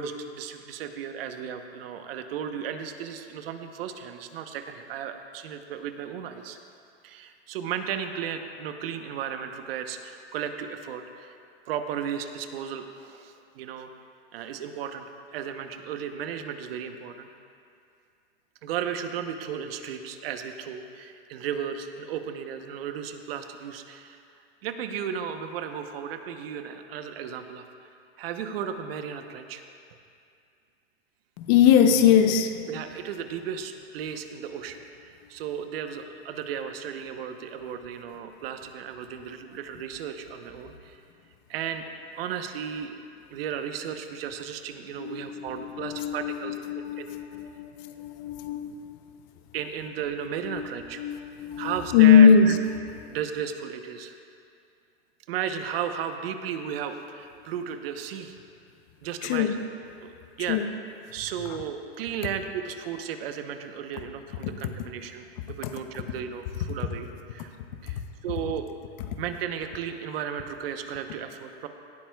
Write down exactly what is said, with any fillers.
just dis- disappear, as we have, you know, as I told you. And this, this is, you know, something first hand, it's not second hand. I have seen it with my own eyes. So maintaining clean, you know, clean environment requires collective effort. Proper waste disposal, you know, uh, is important. As I mentioned earlier, management is very important. Garbage should not be thrown in streets as we throw in rivers, in open areas, you know, reducing plastic use. Let me give you, you know, before I move forward, let me give you an, another example of. Have you heard of a Mariana Trench? Yes, yes. Yeah, it is the deepest place in the ocean. So there was other day I was studying about the about the you know plastic, and I was doing the little, little research on my own. And honestly, there are research which are suggesting, you know, we have found plastic particles in, in, in, in the, you know, Mariana Trench. How sad Yes. and disgraceful it is. Imagine how, how deeply we have polluted the sea. Just True. imagine. Yeah. True. So clean land keeps food safe, as I mentioned earlier, you know, from the contamination if we don't chuck the, you know, food away. So maintaining a clean environment requires collective effort.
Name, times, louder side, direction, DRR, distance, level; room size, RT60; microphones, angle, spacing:
voice 1, 0.0-6.6 7.0-11.3 11.7-13.9 14.3-17.3 18.6-24.2 24.6-27.9 28.2-29.6 32.7-41.0 41.5-41.8 42.1-43.0 43.3-46.6 47.0-47.2 49.5-51.0 51.6-52.5 53.1-54.2 55.3-58.4 59.0-59.6 60.0-60.1 60.4-60.6 61.1-67.5 67.8-68.7 69.2-71.7, right 8 dB, 60° right, 7 dB, 0.9 m, -35 dB
voice 2, 31.4-32.6 44.9-48.9 50.4-50.7 51.0-52.6 59.2-59.6 60.5-60.7 65.6-65.7, left 7 dB, 45° left, 8 dB, 0.7 m, -21 dB
18.0 x 12.0 x 2.3 m, 2.4 s
supercardioid pair, 140°, 32 cm